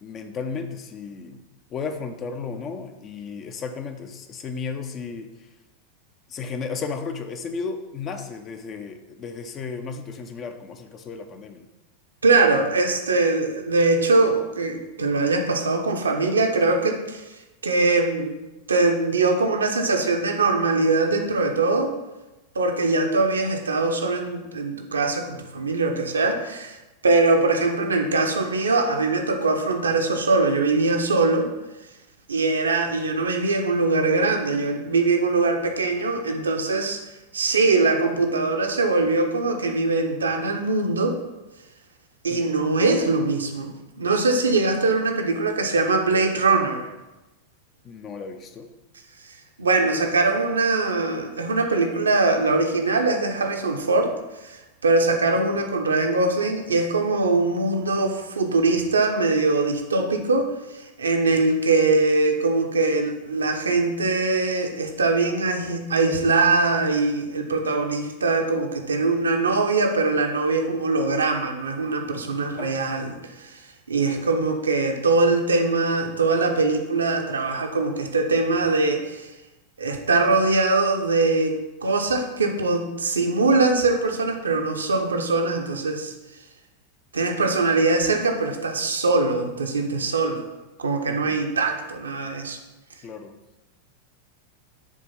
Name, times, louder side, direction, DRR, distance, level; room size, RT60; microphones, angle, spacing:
voice 1, 0.0-1.4 1.7-5.3 6.3-11.7 42.3-42.6 44.4-44.6 47.8-48.7 55.4-55.5 72.6-72.8 74.1-74.3 91.1-91.4 93.0-93.4, left 5 dB, 30° left, 7 dB, 0.7 m, -34 dB
voice 2, 12.2-17.2 17.6-18.4 18.7-21.9 22.5-26.8 27.0-31.5 32.3-37.0 37.3-41.2 42.2-46.9 49.6-54.1 54.4-60.5 61.0-73.2 73.9-79.3 79.8-86.1 87.1-90.4 90.8-92.6, right 3 dB, 75° right, 3 dB, 0.8 m, -22 dB
7.3 x 3.4 x 5.6 m, 1.0 s
figure-of-eight pair, 90°, 0 cm